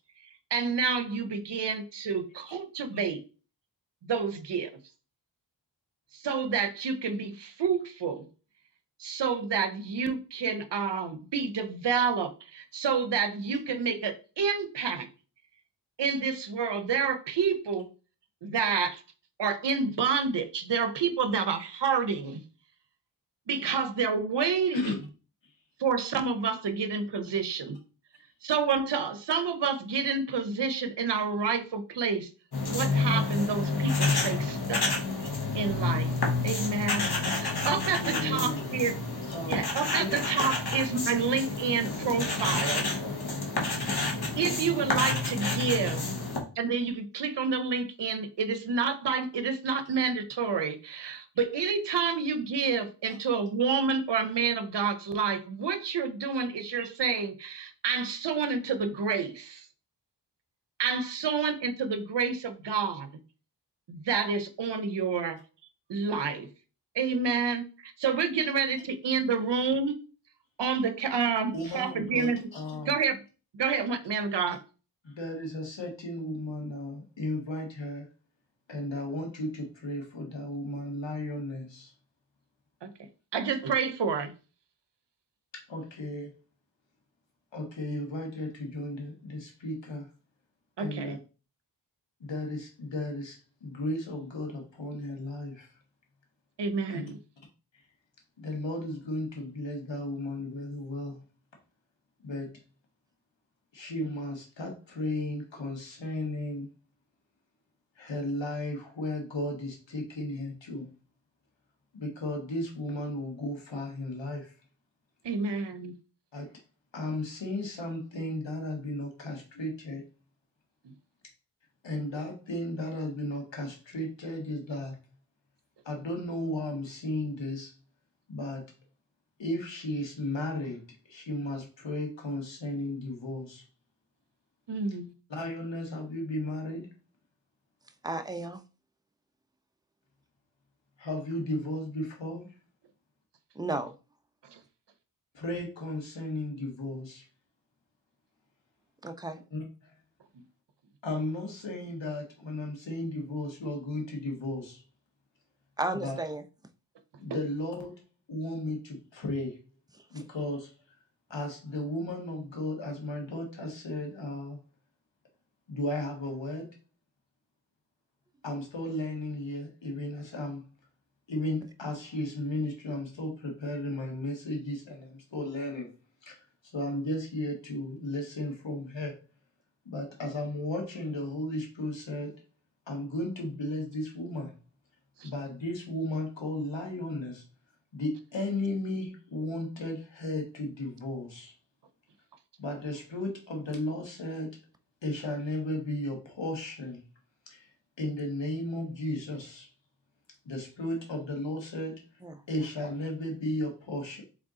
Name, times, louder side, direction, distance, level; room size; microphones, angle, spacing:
voice 1, 0.5-3.2 4.1-4.7 6.1-8.3 9.0-15.1 16.0-17.9 18.4-19.0 19.4-22.4 23.5-24.9 25.8-27.8 28.4-32.3 32.7-34.9 35.5-36.1 36.4-38.9 39.5-42.9 43.8-46.0 46.6-59.7 60.8-63.1 63.9-65.4 65.9-66.5 67.0-70.0 70.6-72.4 72.9-73.2 73.5-74.6 82.8-82.9 83.3-84.3 90.8-91.2 96.6-97.2 115.2-115.9 134.7-135.1 157.3-157.4 185.2-185.3, right 5 dB, 70° right, 0.7 m, -29 dB
sound 1, 32.5-46.4, left 3 dB, 60° left, 1.2 m, -29 dB
voice 2, 38.0-38.8 39.3-39.6 39.9-40.2 40.5-40.6 71.5-73.0 75.0-78.1 78.7-81.9 85.5-86.3 87.5-90.1 90.8-91.2 92.2-95.7 96.9-97.1 98.4-101.2 102.2-102.6 103.7-106.7 108.0-110.9 111.9-114.5 116.3-116.5 116.9-120.1 121.8-125.0 125.8-127.7 128.3-128.6 129.4-130.8 131.0-133.6 135.3-136.9 141.0-142.5 145.3-147.2 149.5-149.9 151.0-154.8 155.9-156.2 157.2-157.9 158.3-159.6 160.1-160.7 161.3-164.6 165.7-166.7 168.4-170.6 171.3-175.9 176.2-176.4 176.7-179.2 179.8-182.3 182.9-184.5 185.2-187.4 187.9-191.5 192.6-194.6 195.0-197.0 197.5-197.7 198.0-199.7 200.4-202.0 202.5-204.2, left 1 dB, 75° left, 1.5 m, -35 dB
voice 3, 138.0-138.6 143.6-143.9 149.0-149.4 155.8-156.4 202.2-202.4, right 2 dB, 10° right, 0.6 m, -33 dB
3.9 x 3.4 x 3.7 m
cardioid pair, 50°, 44 cm